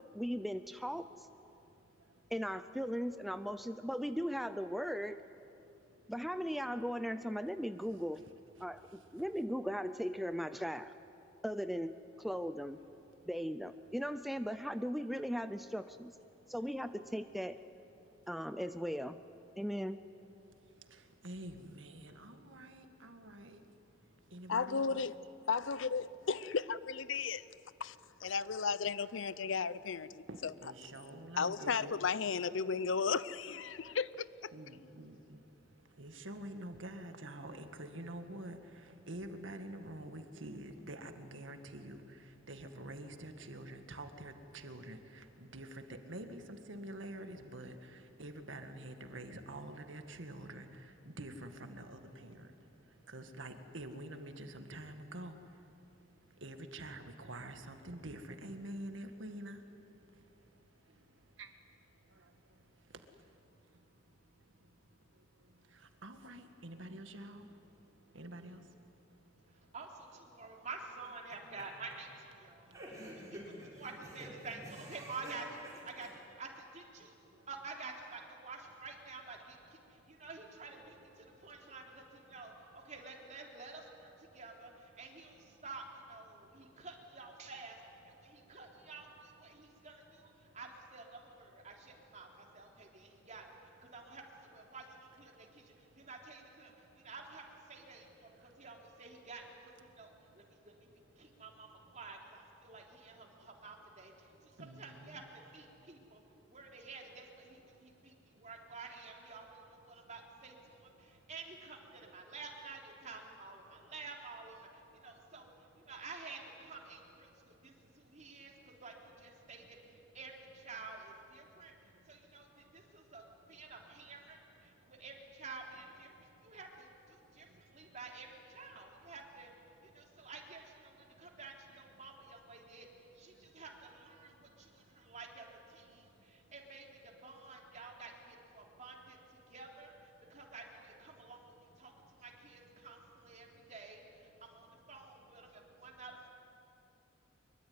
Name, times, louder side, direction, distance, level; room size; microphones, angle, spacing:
voice 1, 0.1-1.3 2.3-5.2 6.1-8.2 8.6-10.9 11.4-12.8 13.3-16.2 16.5-17.6 18.3-19.2 19.6-20.0, equal, ahead, 0.5 m, -38 dB
voice 2, 21.2-23.6 24.3-25.0 30.3-32.0 34.5-35.4 36.0-38.6 39.1-42.0 42.5-50.7 51.1-52.5 53.1-55.3 56.4-59.6 61.4-61.5 66.0-67.4 68.1-68.6 104.6-105.2, right 1 dB, 85° right, 1.9 m, -47 dB
voice 3, 24.5-25.1 25.5-27.4 27.8-28.0 28.2-30.3 31.4-34.3, left 5 dB, 80° left, 0.7 m, -34 dB
voice 4, 69.7-73.0 73.3-77.1 77.5-94.2 94.5-106.2 106.5-115.5 115.9-121.7 122.1-126.1 126.4-129.5 129.8-132.9 133.1-146.3, right 4 dB, 40° right, 3.6 m, -50 dB
sound 1, 71.0-71.6 71.9-72.0 72.7-76.1, right 1 dB, 20° right, 6.5 m, -49 dB
24.5 x 23.5 x 9.6 m
head